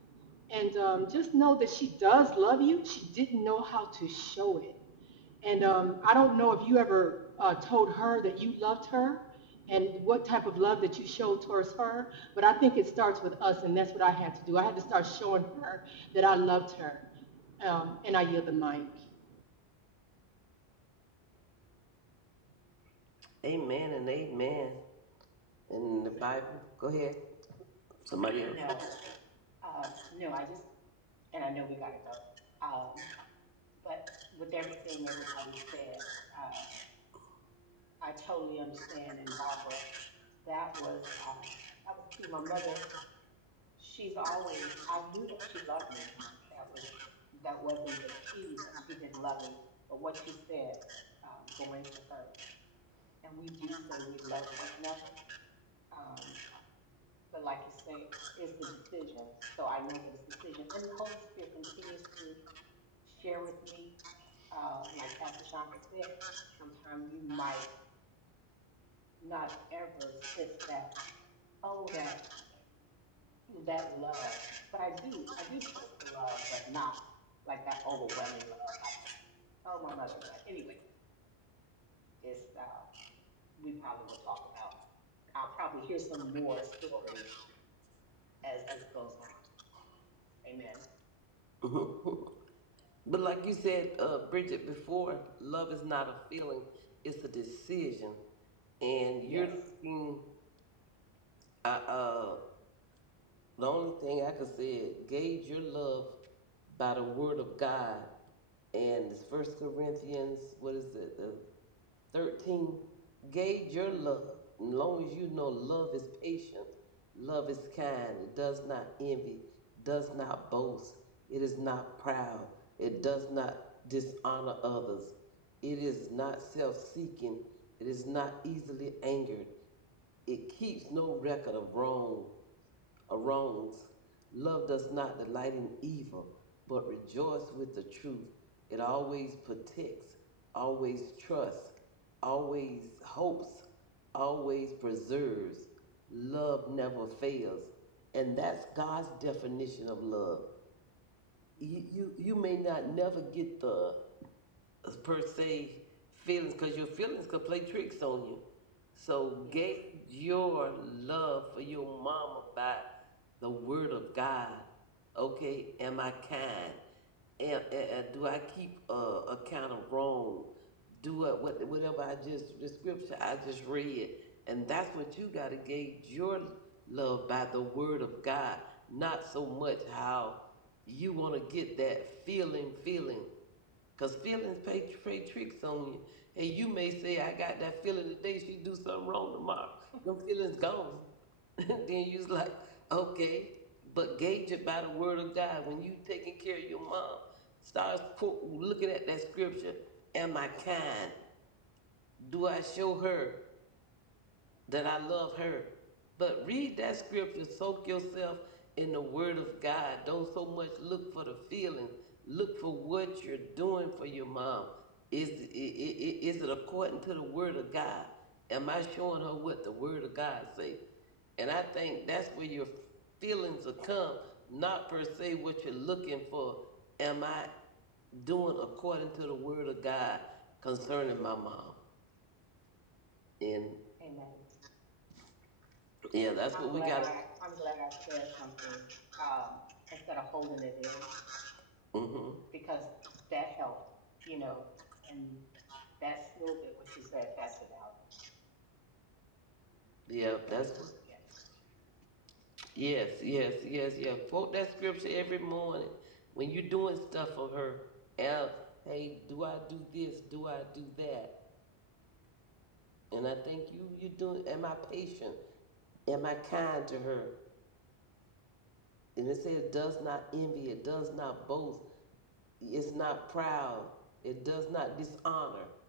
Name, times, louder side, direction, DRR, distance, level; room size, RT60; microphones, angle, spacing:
voice 1, 0.5-4.7 5.4-9.2 9.7-17.0 17.6-19.1, right 5 dB, 60° right, 10 dB, 1.1 m, -29 dB
voice 2, 23.4-24.8 25.7-27.3 28.1-29.2 30.0-30.1 33.0-33.2 35.1-36.2 36.5-36.9 37.1-37.4 38.9-39.0 39.3-40.1 41.0-41.7 42.5-43.0 44.2-44.9 45.4-45.6 45.9-46.4 46.8-47.1 47.9-48.8 50.9-51.0 51.5-51.7 52.4-52.6 53.7-54.9 55.3-55.4 56.2-56.6 58.1-58.3 58.6-58.7 59.4-59.6 60.7-61.1 61.6-62.2 64.0-64.5 65.0-65.1 66.2-66.4 67.3-67.7 70.2-70.4 71.0-71.1 71.9-72.4 74.1-74.6 75.3-76.8 78.1-78.3 78.7-79.2 80.2-80.3 83.0-83.1 86.5-86.6 87.3-87.4 88.7-88.8 89.7-89.9 90.7-90.9 91.6-92.3 93.1-96.6 97.0-98.2 98.8-99.5 99.8-100.2 101.6-102.5 103.6-106.1 106.7-108.1 108.7-111.4 112.1-112.8 113.2-116.7 117.1-119.4 119.8-120.9 121.3-122.5 122.8-125.1 125.6-127.4 127.8-129.5 130.3-132.3 133.1-133.9 134.3-136.3 136.7-138.3 138.7-140.0 140.5-141.6 142.2-143.7 144.1-145.6 146.1-147.7 148.1-150.5 151.6-154.0 154.8-155.8 156.2-158.4 159.0-162.9 163.4-164.6 165.1-166.8 167.4-170.5 170.9-174.1 174.5-176.5 176.9-180.4 180.9-183.3 184.0-191.1 191.6-193.5 193.8-197.2 197.7-199.8 200.1-201.2 202.2-203.4 204.7-205.7 206.2-211.9 212.2-214.7 215.1-218.1 218.5-220.8 221.4-222.7 223.2-226.6 227.0-227.5 228.1-230.4 230.6-231.7 233.4-233.8 235.2-235.3 236.0-237.1 238.1-238.2 238.6-239.3 239.9-240.0 240.8-241.6 241.9-242.4 244.2-244.3 245.7-245.9 248.1-248.3 250.1-250.9 251.3-251.5 252.6-257.8 258.2-258.6 258.9-261.3 263.1-265.4 266.1-267.3 269.2-271.8 272.6-273.9 274.2-275.7, right 4 dB, 90° right, 7 dB, 2.0 m, -37 dB
voice 3, 28.4-29.0 29.6-30.6 31.3-32.2 32.6-33.0 33.8-36.0 36.3-36.7 38.0-39.8 40.4-41.5 41.8-42.8 43.8-46.1 46.5-46.8 47.3-49.6 49.9-50.8 51.2-52.3 53.2-55.2 55.9-56.4 57.3-58.1 58.4-59.3 59.6-62.4 63.1-64.0 64.5-66.2 66.6-67.6 69.2-70.9 71.6-72.2 73.5-74.4 74.7-77.0 77.4-79.0 79.6-80.8 82.2-82.9 83.6-84.7 85.3-87.3 88.4-89.4 90.4-90.8 99.2-99.5 113.9-114.3 151.6-152.0 159.5-159.6 234.0-234.4 236.5-238.8 239.2-239.6 239.9-241.1 242.5-242.9 243.3-243.8 244.3-244.7 245.0-245.4 246.0-247.9 250.5-250.7 251.1-251.2, right 2 dB, 75° right, 5 dB, 2.8 m, -42 dB
17.5 x 17.0 x 8.9 m, 0.87 s
omnidirectional pair, 1.1 m